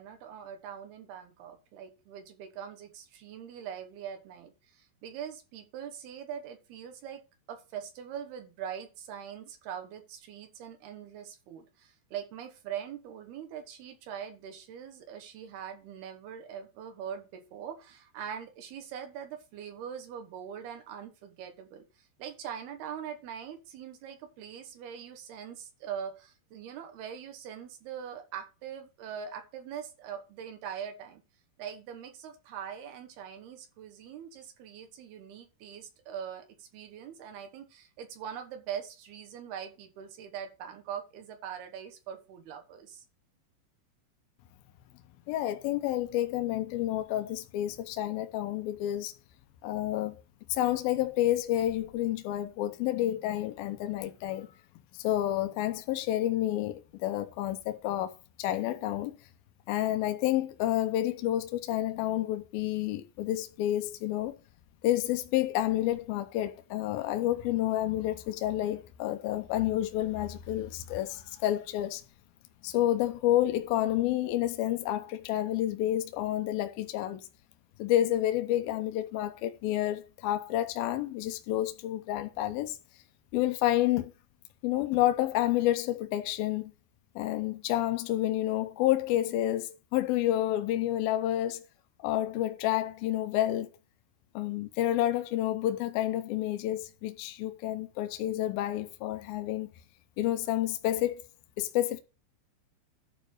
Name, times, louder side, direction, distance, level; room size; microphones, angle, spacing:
voice 1, 0.0-7.2 7.5-31.2 31.6-43.0, right 8 dB, 65° right, 3.2 m, -42 dB
voice 2, 45.3-49.1 49.6-50.2 50.5-54.5 54.9-59.1 59.7-64.4 64.8-72.0 72.6-77.3 77.8-82.8 83.3-84.1 84.6-86.7 87.2-91.6 92.0-93.7 94.4-99.7 100.2-101.2 101.6-102.0, left 13 dB, 80° left, 2.1 m, -29 dB
11.5 x 4.2 x 6.5 m
omnidirectional pair, 5.2 m